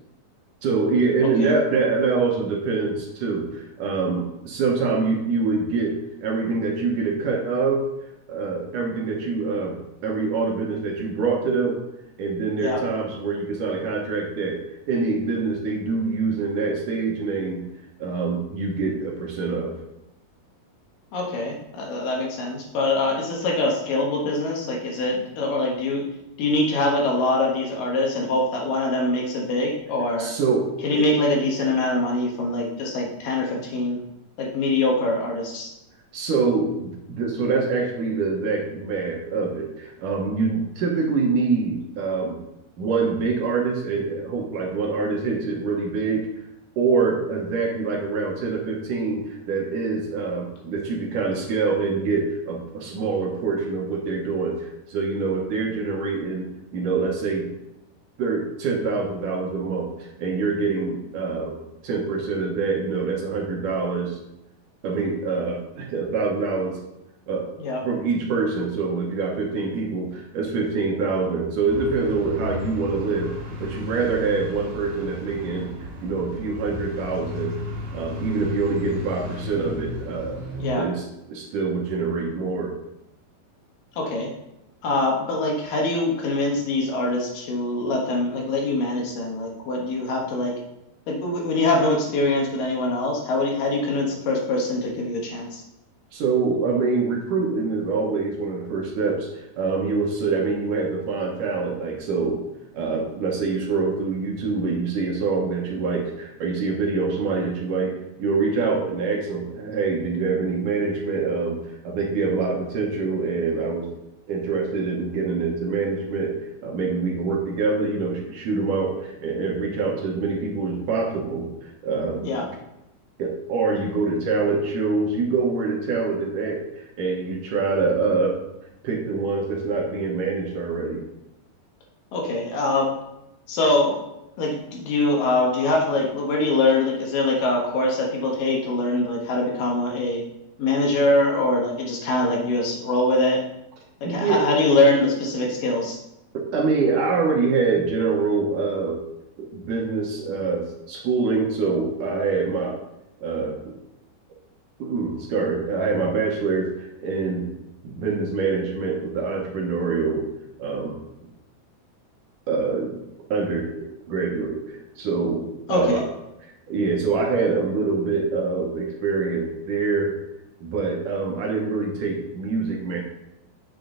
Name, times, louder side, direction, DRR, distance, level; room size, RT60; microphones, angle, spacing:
voice 1, 0.6-7.9 8.3-11.8 12.2-14.6 14.9-17.6 18.0-19.7 30.2-31.1 36.1-42.4 42.8-46.3 46.8-56.5 56.7-57.5 58.2-61.6 61.8-64.2 64.8-66.8 67.3-73.3 73.6-77.6 77.9-80.4 80.7-81.0 81.3-82.8 96.1-102.4 102.7-107.9 108.2-113.9 114.3-116.4 116.6-122.2 123.2-128.4 128.8-131.0 144.0-144.4 146.3-149.0 149.4-152.8 153.2-153.7 154.8-160.2 160.6-161.0 162.5-163.0 163.3-166.0 166.7-170.2 170.6-173.0, right 4 dB, 70° right, 0 dB, 2.4 m, -25 dB
voice 2, 21.1-26.1 26.4-30.3 30.8-34.0 34.4-35.7 67.6-67.8 80.6-80.9 84.0-84.3 84.8-90.6 91.1-95.6 122.2-122.5 132.1-132.9 133.5-134.0 134.4-140.2 140.6-143.4 144.0-146.0 165.7-166.0, left 2 dB, 70° left, 0 dB, 2.8 m, -23 dB
sound 1, 71.7-80.7, left 2 dB, 45° right, 2.7 m, -34 dB
8.5 x 7.0 x 3.9 m, 0.88 s
omnidirectional pair, 4.3 m